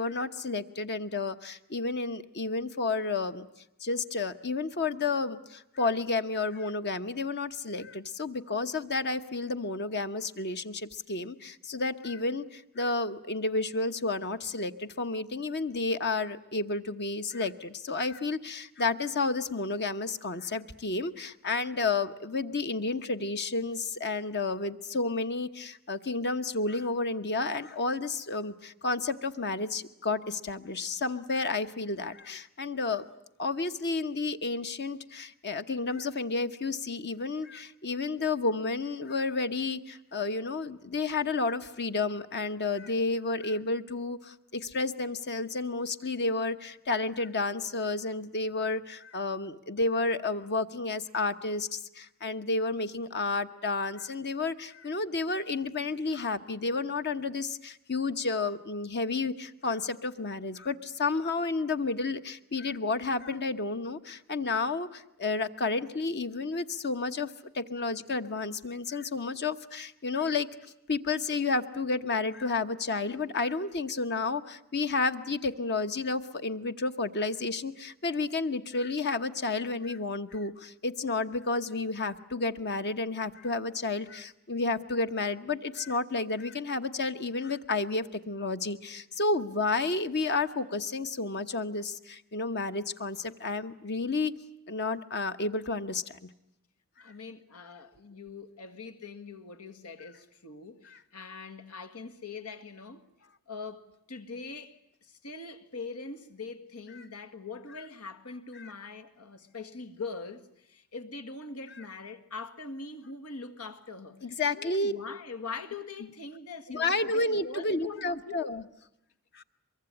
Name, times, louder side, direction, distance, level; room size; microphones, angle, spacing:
voice 1, 0.0-3.5 3.8-33.1 33.4-70.5 70.9-94.3 94.7-96.3 100.9-101.0 108.6-108.7 114.2-114.9 116.7-118.6 119.3-119.4, left 3 dB, 50° left, 1.1 m, -31 dB
voice 2, 97.0-103.1 103.5-118.5, left 4 dB, 85° left, 2.0 m, -42 dB
23.5 x 23.5 x 9.8 m
head